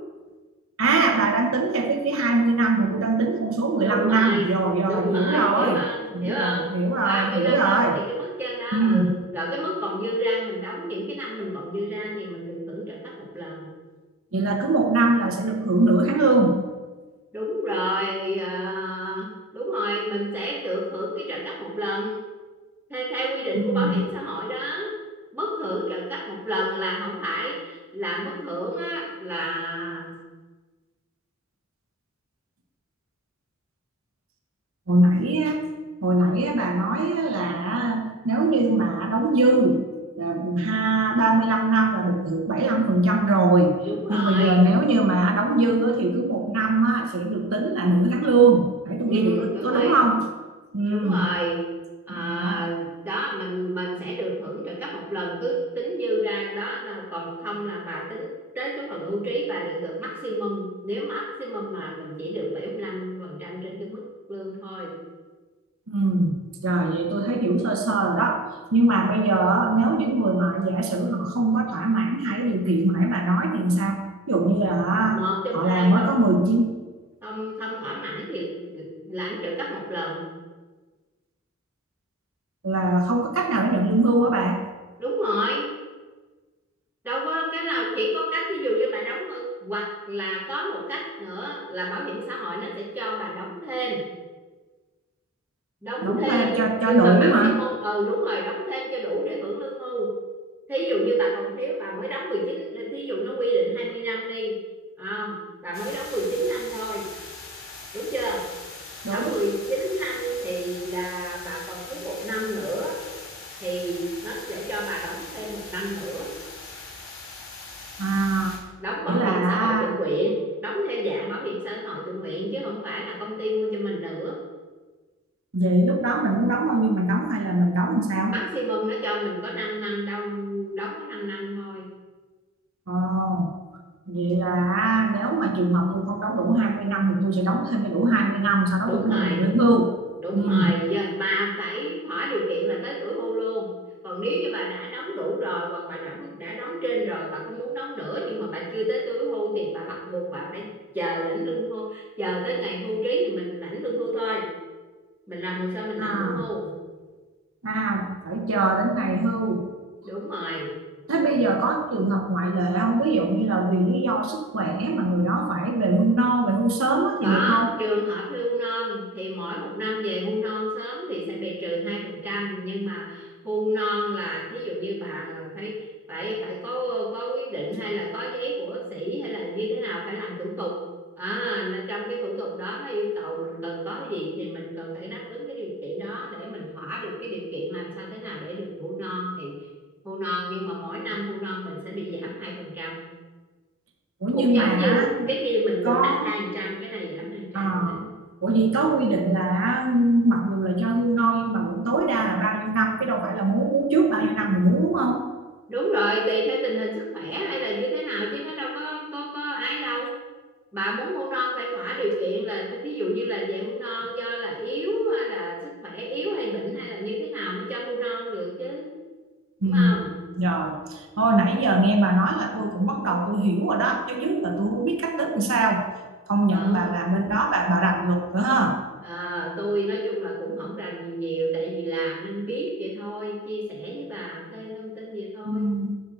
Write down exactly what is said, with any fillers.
À, bà đang tính theo cái, cái hai mươi năm mà tôi đang tính thông số mười lăm năm. Rồi rồi, hiểu rồi, hiểu rồi, hiểu rồi, hiểu rồi. Thì cái mức trên đó, ừ. Rồi cái mức còn dư ra mình đóng những cái năm mình còn dư ra thì mình được hưởng trợ cấp một lần. Vậy là cứ một năm là sẽ được hưởng nửa tháng lương. Đúng rồi, à, đúng rồi, mình sẽ được hưởng cái trợ cấp một lần theo, theo quy định của bảo hiểm xã hội đó. Mức hưởng trợ cấp một lần là không phải là mức hưởng á, là hồi nãy hồi nãy bà nói là nếu như mà đóng dư là ba mươi lăm năm là được được bảy mươi lăm phần trăm rồi. Nhưng bây giờ nếu như mà đóng dư thì cứ một năm á, sẽ được tính là nửa tháng lương. Phải tôi ghi được có đúng không? Đúng ừ. rồi. À, đó mình mình sẽ được hưởng trợ cấp một lần, cứ tính dư ra đó, còn không là bà tính tới cái phần hưu trí bà được được maximum. Nếu maximum mà mình chỉ được bảy mươi lăm phần trăm trên cái mức lương thôi. Ừ. Rồi vậy tôi thấy hiểu sơ sơ đó. Nhưng mà bây giờ nếu những người mà giả sử họ không có thỏa mãn hai điều kiện mà nãy bà nói thì sao? Ví dụ như là họ làm mới có mười chín không không thỏa mãn thì lãnh trợ cấp một lần, là không có cách nào để nhận lương hưu hả bạn? Đúng rồi, đâu có cái nào, chỉ có cách ví dụ như bà đóng, hoặc là có một cách nữa là bảo hiểm xã hội nó sẽ cho bà đóng thêm đóng, đóng thêm, thêm cho, cho đủ mà. Ừ đúng rồi, đóng thêm cho đủ để hưởng lương hưu. Thí dụ như bà còn thiếu, bà mới đóng mười chín, thí dụ nó quy định hai mươi năm đi, à, bà mới đóng mười chín năm thôi, đúng chưa? Đóng mười chín năm thì là bà còn thiếu một năm nữa thì nó sẽ cho bà đóng thêm một năm nữa. À, đóng bảo hiểm xã hội tự nguyện, đóng theo dạng bảo hiểm xã hội tự nguyện chứ không phải là công ty mua cho mình nữa. Vậy lúc đó mình muốn đóng bao nhiêu mình đóng hay là mình đóng làm sao? Maximum nó cho mình có năm năm đóng đóng năm năm thôi. Ồ, vậy là nếu mà trường hợp tôi không đóng đủ hai mươi năm thì tôi sẽ đóng thêm đủ hai mươi năm, sau đó tôi được lương hưu. Đúng ừ. rồi, giờ bà phải hỏi điều kiện là tới tuổi hưu luôn. Còn nếu như bà đã đóng đủ rồi hoặc bà đã, đã đóng trên rồi, bà không muốn đóng nữa nhưng mà bà chưa tới tuổi hưu thì bà bắt buộc bà phải chờ lãnh lương hưu, chờ tới ngày hưu trí thì mình lãnh lương hưu thôi. Mình làm hồ sơ mình lãnh lương hưu. À, phải chờ đến ngày hưu. Đúng rồi. Thế bây giờ có trường hợp ngoại lệ không? Ví dụ như là vì lý do sức khỏe mà người đó phải về hưu non, về hưu sớm thì được không? Trường hợp hưu non thì mỗi một năm về hưu non sớm thì sẽ bị trừ hai phần trăm, nhưng mà hưu non là ví dụ như bà phải phải phải có có quyết định hay là có giấy của bác sĩ hay là như thế nào phải làm thủ tục. À, trong cái thủ tục đó nó yêu cầu mình cần có cái gì thì mình cần phải đáp ứng cái điều kiện đó để mình thỏa được cái điều kiện làm sao thế nào để được hưu non thì hưu non, nhưng mà mỗi năm hưu non mình sẽ bị giảm hai phần trăm. Ủa nhưng mà cái khi mình có hai phần trăm cái này giảm hai phần trăm. À, ủa gì có quy định là mặc dù là cho hưu non nhưng mà tối đa là bao nhiêu năm, cái đâu phải là muốn muốn trước bao nhiêu năm mình muốn đúng không? Đúng rồi, tùy theo tình hình sức khỏe hay là như thế nào chứ nó đâu có có có ai đâu. Bà muốn hưu non phải thỏa điều kiện là ví dụ như là về hưu non do là yếu hay là sức khỏe yếu hay bệnh hay là như thế nào mới cho hưu non được chứ. Đúng không? Rồi, thôi nãy giờ nghe bà nói là tôi cũng bắt đầu tôi hiểu rồi đó, chứ trước là tôi không biết cách tính làm sao. Không nhận bà làm bên đó bà bà rành luật nữa ha. À, tôi nói chung là cũng không rành gì nhiều tại vì làm nên biết vậy thôi, chia sẻ với bà thêm thông tin vậy thôi. Ừ.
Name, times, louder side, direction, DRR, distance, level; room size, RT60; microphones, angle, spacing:
voice 1, 0.8-5.8 6.1-8.0 8.7-9.2 14.3-16.6 23.5-24.0 34.9-35.6 36.0-39.8 40.2-43.7 44.1-50.3 50.7-51.3 52.1-52.7 65.9-68.4 68.7-75.3 75.5-76.7 82.6-84.6 96.0-97.6 109.0-109.3 118.0-118.6 119.1-120.0 125.5-128.4 132.9-133.5 134.1-139.9 140.3-140.8 156.0-156.4 157.6-159.7 161.1-167.7 194.2-195.2 195.8-196.3 197.5-198.0 198.4-205.2 219.6-220.1 220.4-225.9 226.3-228.8 235.4-236.0, right 2 dB, 80° right, 3 dB, 1.0 m, -22 dB
voice 2, 3.8-4.5 4.9-6.7 7.0-13.7 17.3-19.3 19.5-22.1 22.9-24.9 25.3-30.2 35.6-35.7 43.8-44.6 49.0-50.0 50.9-51.6 52.1-64.0 64.3-65.0 75.1-76.2 77.2-80.2 85.0-85.7 87.0-94.0 95.8-100.1 100.7-104.5 105.0-105.4 105.6-107.1 107.9-108.4 109.1-112.9 113.6-116.3 118.8-124.4 128.3-131.9 138.8-139.5 140.2-143.7 144.0-150.6 150.9-154.5 155.3-156.7 160.0-160.7 167.2-175.7 176.1-180.7 181.2-189.5 190.0-193.0 194.3-198.1 205.7-210.1 210.7-218.9 219.6-220.1 226.5-226.9 229.0-235.7, right 1 dB, 10° right, -6 dB, 2.5 m, -29 dB
sound 1, 105.7-118.6, left 3 dB, 70° left, 2.7 m, -41 dB
10.5 x 4.6 x 6.7 m, 1.3 s
head